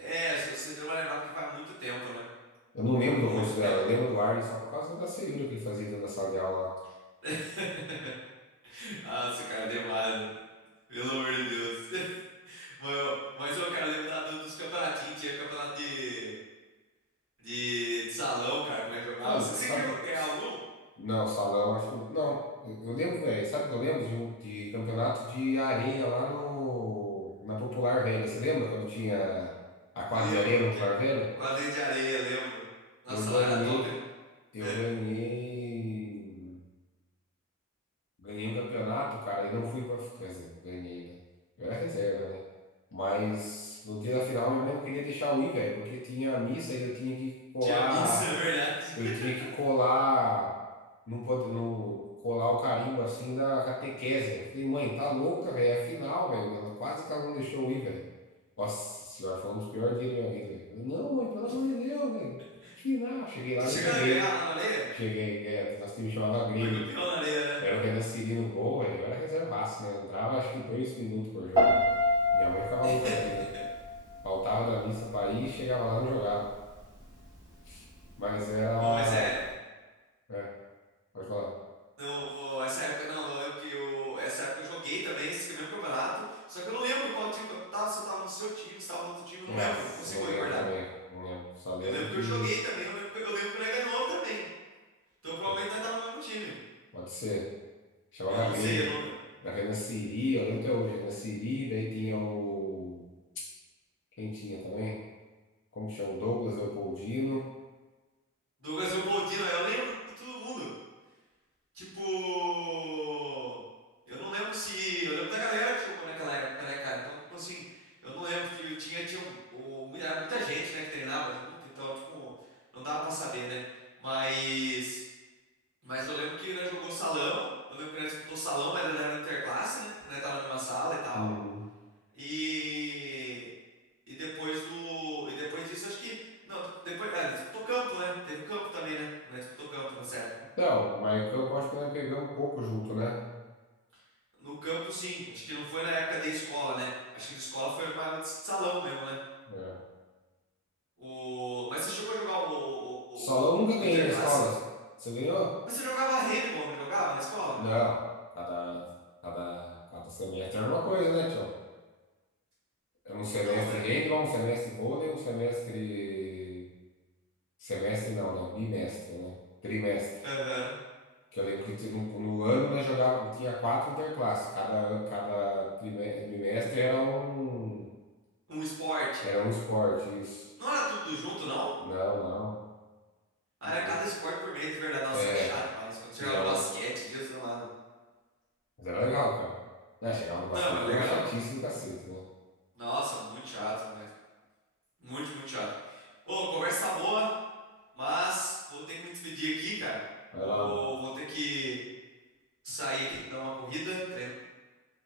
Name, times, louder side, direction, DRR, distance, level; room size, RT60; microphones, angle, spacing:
voice 1, 0.0-2.2 3.2-3.8 7.2-7.6 8.0-8.1 8.6-10.3 10.9-12.2 12.4-16.4 17.4-20.6 30.1-30.8 31.4-32.6 33.0-33.9 34.6-34.8 47.6-48.9 61.4-61.5 62.6-62.7 63.6-64.9 66.6-67.6 72.8-73.1 73.5-73.6 78.8-79.4 82.0-90.6 91.8-94.4 95.2-96.5 98.3-99.1 108.6-110.7 111.7-113.6 114.1-117.6 118.0-122.3 122.7-123.6 124.0-125.0 125.8-131.3 132.1-133.5 134.1-136.1 136.4-140.2 144.4-149.2 151.0-154.4 155.7-157.6 163.4-163.8 170.2-170.7 178.5-179.3 180.6-181.7 183.6-187.6 190.5-191.2 192.7-194.1 195.0-197.3 197.9-200.0 200.3-201.8 202.6-204.3, right 1 dB, 70° right, -9 dB, 1.5 m, -34 dB
voice 2, 2.7-6.7 19.2-20.0 21.0-29.5 29.9-31.3 33.1-33.8 34.5-36.6 38.2-41.1 41.6-42.4 42.9-48.2 49.0-50.5 51.1-58.0 58.6-62.4 62.8-64.3 64.9-66.8 67.6-71.8 72.3-73.5 74.2-76.5 77.7-77.8 78.2-79.3 80.3-80.5 81.1-81.5 89.5-89.7 90.1-90.8 91.1-92.5 95.5-95.6 96.9-97.5 98.1-98.9 99.4-103.1 104.2-105.0 105.8-107.5 131.2-131.6 140.6-143.2 149.5-149.8 153.2-154.5 155.0-155.6 157.6-158.0 158.4-158.9 159.2-161.5 163.1-166.7 167.6-169.4 169.6-170.1 171.3-177.9 179.2-180.4 181.9-182.5 183.8-184.0 185.1-185.5 186.2-186.6 188.8-189.5 190.0-192.2 200.3-200.8, left 1 dB, 60° left, -5 dB, 0.5 m, -31 dB
Piano, 71.5-74.6 74.9-75.4, left 2 dB, 20° right, 0.8 m, -27 dB
3.0 x 2.4 x 2.6 m, 1.2 s
head